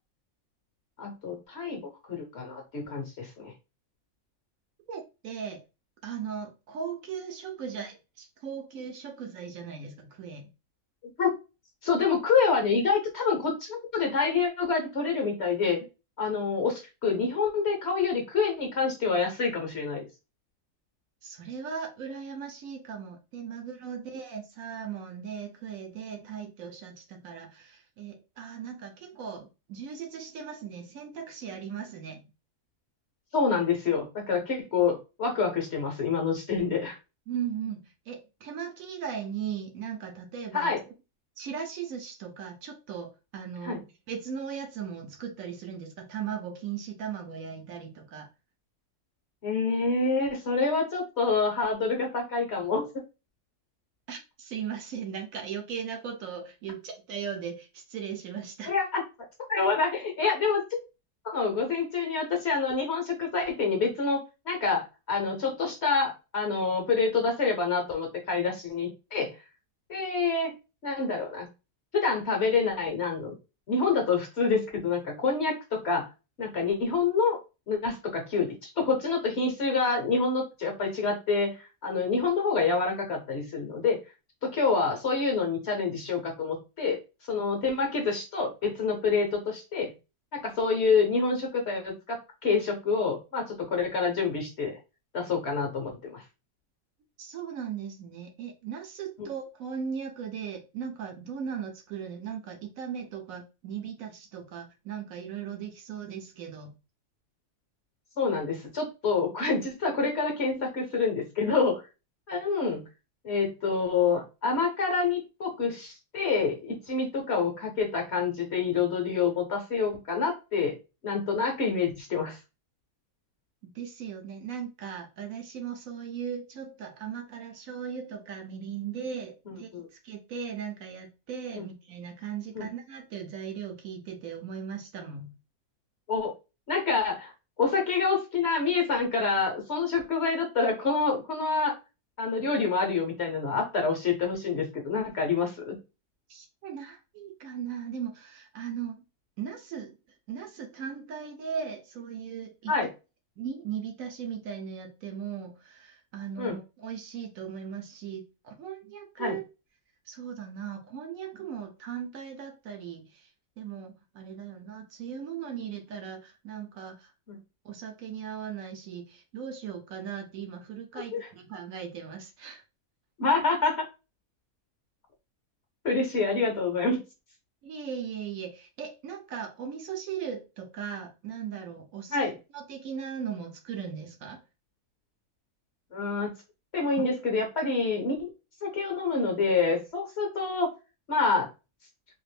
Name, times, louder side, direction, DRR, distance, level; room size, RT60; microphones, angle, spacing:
voice 1, 1.0-1.8 2.1-3.5 11.2-11.3 11.8-15.8 16.2-20.0 33.3-37.0 40.5-40.8 43.6-43.8 49.4-52.9 58.7-59.0 59.5-60.6 61.2-64.2 64.5-69.4 69.9-70.5 70.8-71.5 71.9-73.3 73.7-76.1 76.4-77.4 77.7-84.0 84.4-87.0 87.3-89.9 90.3-94.8 95.1-96.2 99.2-99.3 108.2-111.8 112.3-112.8 113.2-120.7 121.0-122.4 129.5-129.9 132.5-132.7 136.1-136.3 136.7-137.3 137.6-141.7 142.2-145.8 152.7-152.9 156.4-156.5 159.2-159.4 167.3-167.4 171.1-171.3 173.2-173.9 175.8-177.0 182.1-182.3 185.9-186.3 186.7-188.3 188.6-190.7 191.1-191.5, left 4 dB, 55° left, 2 dB, 0.9 m, -27 dB
voice 2, 4.9-5.6 6.0-10.5 21.2-32.2 37.3-40.7 41.4-48.3 54.1-58.7 97.2-106.7 123.6-129.7 130.0-135.3 146.3-149.0 149.4-149.9 150.3-152.9 153.4-159.4 160.1-163.3 163.6-167.1 167.6-172.6 177.6-184.4 187.0-187.1, right 7 dB, 70° right, 4 dB, 0.9 m, -38 dB
2.7 x 2.5 x 3.2 m, 0.28 s
omnidirectional pair, 1.6 m